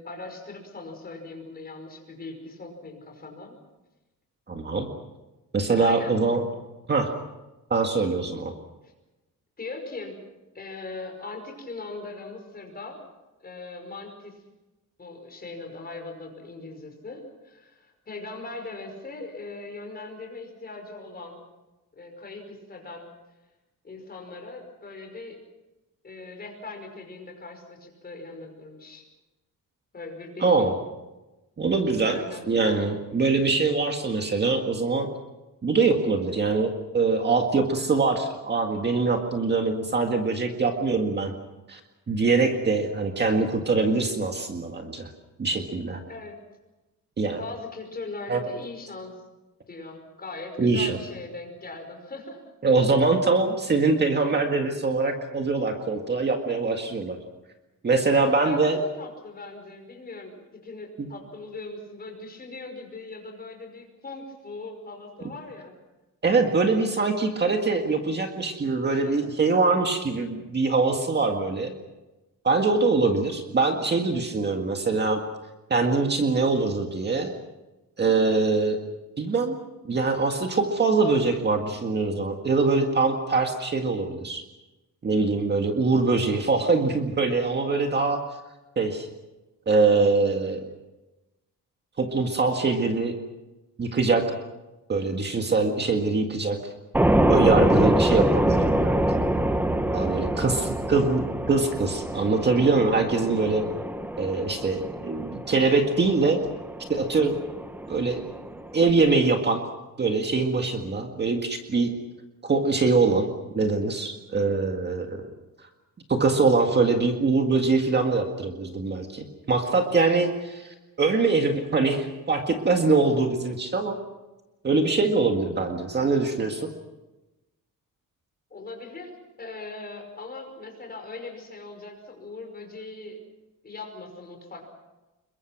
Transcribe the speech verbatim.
Araştırıp sana söyleyeyim, bunu yanlış bir bilgi sokmayayım kafana. Tamam. Mesela o Şöyle, zaman... Hah, sen söyle o zaman. diyor ki e, Antik Yunan'da ve Mısır'da e, mantis, bu şeyin adı, hayvanın adı İngilizcesi. Peygamber devesi e, yönlendirme ihtiyacı olan, e, kayıp hisseden insanlara böyle bir e, rehber niteliğinde karşısına çıktığı inanılırmış. Böyle bir bilgi. Aa, o da güzel. Aynen. Yani böyle bir şey varsa mesela o zaman bu da yapılabilir. Yani e, altyapısı var abi. Benim yaptığım dövmenin sadece böcek yapmıyorum ben diyerek de hani kendini kurtarabilirsin aslında bence bir şekilde. Evet. Yani. Bazı kültürlerde de iyi şans diyor. Gayet güzel bir İnşallah. şeye denk geldim. E o zaman tamam, senin peygamber devesi olarak alıyorlar koltuğa, yapmaya başlıyorlar. Mesela ben Ya de çok tatlı bence. Bilmiyorum, tipini tatlı buluyor musun? Böyle düşünüyor gibi ya da böyle bir kung fu havası var ya. evet, böyle bir sanki karate yapacakmış gibi, böyle bir şey varmış gibi bir havası var böyle. Bence o da olabilir. Ben şey de düşünüyorum mesela, kendim için ne olurdu diye. Ee, bilmem, yani aslında çok fazla böcek var düşündüğünüz zaman. Ya da böyle tam ters bir şey de olabilir. Ne bileyim, böyle uğur böceği falan gibi, böyle ama böyle daha şey, ee, toplumsal şeyleri yıkacak, böyle düşünsel şeyleri yıkacak, ön yargıları şey yapacak. Hani böyle kız kız kız kız anlatabiliyor muyum? Herkesin böyle e, işte e, kelebek değil de işte atıyorum böyle ev yemeği yapan, böyle şeyin başında böyle küçük bir ko- şeyi olan, ne denir? E, tokası olan böyle bir uğur böceği falan da yaptırabilirdim belki. Maksat yani ölmeyelim, hani fark etmez ne olduğu bizim için, ama öyle bir şey de olabilir bence. Sen ne düşünüyorsun? Olabilir. Ee, ama mesela öyle bir şey olacaksa Uğur böceği yapmasın mutfak.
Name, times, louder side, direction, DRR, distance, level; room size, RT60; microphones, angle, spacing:
voice 1, 0.0-3.5 5.8-6.2 8.8-8.9 9.6-10.2 10.5-13.0 13.4-14.4 15.0-21.4 21.9-23.1 23.8-25.4 26.0-29.1 29.9-30.7 32.1-32.5 46.1-46.4 47.4-49.1 49.7-52.4 58.1-65.7 68.9-69.3 104.2-104.5 128.5-129.1 129.4-133.2 133.6-134.7, left 3 dB, 25° left, 3 dB, 5.5 m, -40 dB
voice 2, 4.5-4.9 5.5-6.4 6.9-7.2 7.7-8.5 30.4-30.7 31.6-32.2 32.5-35.1 35.6-41.3 41.7-41.8 42.1-45.1 45.4-46.0 47.2-47.4 48.3-48.4 50.6-51.0 52.6-57.2 57.8-58.8 61.0-61.1 66.2-71.7 72.4-75.2 75.7-77.3 78.0-78.8 79.2-79.6 79.9-84.4 85.0-88.2 88.8-89.1 89.7-90.7 92.0-93.2 93.8-94.3 94.9-96.6 97.3-99.2 99.9-103.7 104.2-106.4 106.9-107.4 107.9-108.2 108.7-109.6 110.0-111.9 112.4-113.3 113.6-115.3 116.1-124.0 124.6-126.7, right 3 dB, 30° right, 3 dB, 1.9 m, -23 dB
sound 1, 96.9-108.9, right 1 dB, 5° right, 0.8 m, -25 dB
28.5 x 22.5 x 6.0 m, 1.1 s
wide cardioid pair, 180°, 34 cm